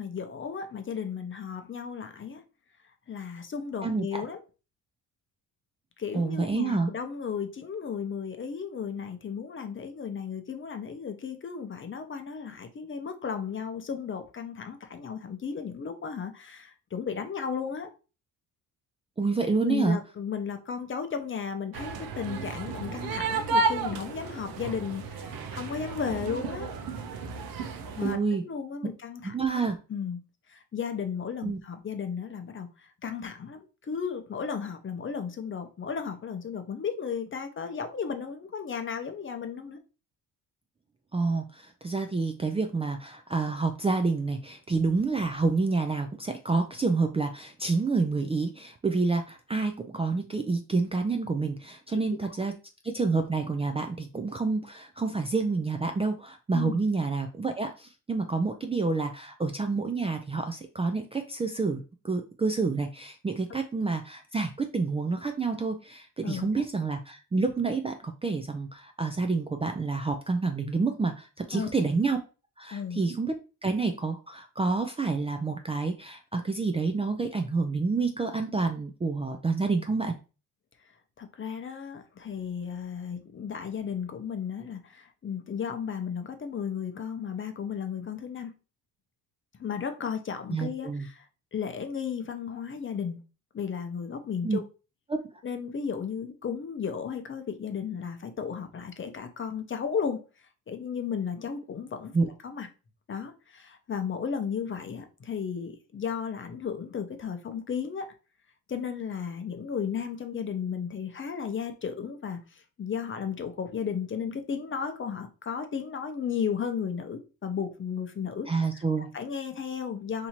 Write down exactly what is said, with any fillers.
Mà giỗ á, mà gia đình mình họp nhau lại á, là xung đột Sao vậy nhiều bạn? lắm. Kiểu Ồ, như, vậy á nhà hả? thì đông người, chín người mười ý, người này thì muốn làm theo ý người này, người kia muốn làm theo ý người kia, cứ vậy nói qua nói lại cái gây mất lòng nhau, xung đột, căng thẳng, cãi nhau, thậm chí có những lúc á hả, chuẩn bị đánh nhau luôn á. Ôi, vậy luôn ấy Mình hả? là mình là con cháu trong nhà, mình thấy cái tình trạng như vậy căng thẳng lắm, nhiều khi mình hổng dám họp gia đình, hông có dám về luôn á. Mệt lắm Ôi, luôn á, mình căng thẳng quá lắm. ha. Ừm, gia đình mỗi lần Ừm. họp gia đình á là bắt đầu căng thẳng lắm, cứ mỗi lần họp là mỗi lần xung đột, mỗi lần họp mỗi lần xung đột, mình hổng biết người ta có giống như mình hông, có nhà nào giống như nhà mình hông nữa. Ồ, thật ra thì cái việc mà, à, họp gia đình này, thì đúng là hầu như nhà nào cũng sẽ có cái trường hợp là chín người mười ý, bởi vì là ai cũng có những cái ý kiến cá nhân của mình. Cho nên thật ra ch cái trường hợp này của nhà bạn thì cũng không không phải riêng mình nhà bạn đâu, mà hầu Ừm. như nhà nào cũng vậy á. Nhưng mà có mỗi cái điều là ở trong mỗi nhà thì họ sẽ có những cách xư xử cư cư xử này, những cái cách mà giải quyết tình huống nó khác nhau thôi. Vậy thì Ừ, không đó. biết rằng là lúc nãy bạn có kể rằng, ờ, gia đình của bạn là họp căng thẳng đến cái mức mà thậm chí có Ừ. thể đánh nhau, Ừ. thì không biết cái này có có phải là một cái, ờ, cái gì đấy nó gây ảnh hưởng đến nguy cơ an toàn của toàn gia đình không bạn? Thật ra đó thì, ờ, đại gia đình của mình á là, ừm, do ông bà mình là có tới mười người con mà ba của mình là người con thứ năm. Mà rất coi trọng À, cái á rồi. lễ nghi văn hóa gia đình, vì là người gốc miền Ừm, Trung, tốt mà. nên ví dụ như cúng giỗ hay có việc gia đình là phải tụ họp lại, kể cả con cháu luôn, kiểu như như mình là cháu cũng vẫn phải có mặt, đó. Và mỗi lần như vậy á thì do là ảnh hưởng từ cái thời phong kiến á, cho nên là những người nam trong gia đình mình thì khá là gia trưởng và do họ làm trụ cột gia đình cho nên cái tiếng nói của họ có tiếng nói nhiều hơn người nữ và buộc người phụ nữ À, là rồi. phải nghe theo, do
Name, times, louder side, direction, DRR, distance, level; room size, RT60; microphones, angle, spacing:
voice 1, 0.0-2.4 3.1-4.4 6.0-17.9 19.6-26.7 28.0-29.3 29.9-30.2 30.5-32.7 33.0-39.8 51.9-52.3 56.5-56.8 66.2-66.6 71.5-71.7 72.7-73.0 81.2-88.5 89.6-91.2 91.5-93.2 93.5-94.6 95.4-100.2 100.7-102.1 102.4-102.7 103.1-108.1 108.7-118.5 118.7-120.3, left 7 dB, 35° left, 7 dB, 0.7 m, -34 dB
voice 2, 6.1-6.9 19.2-20.0 28.0-28.4 29.2-29.8 31.4-31.6 41.1-41.4 41.8-52.5 52.8-72.2 72.6-73.3 73.6-80.2 90.5-91.1 94.4-94.6 95.1-95.2 102.1-102.3 118.5-119.1, right 4 dB, 15° right, 5 dB, 0.4 m, -28 dB
sound 1, 21.7-28.2, right 3 dB, 75° right, 0.7 m, -32 dB
2.9 x 2.7 x 4.3 m, 0.32 s
cardioid pair, 85°, 36 cm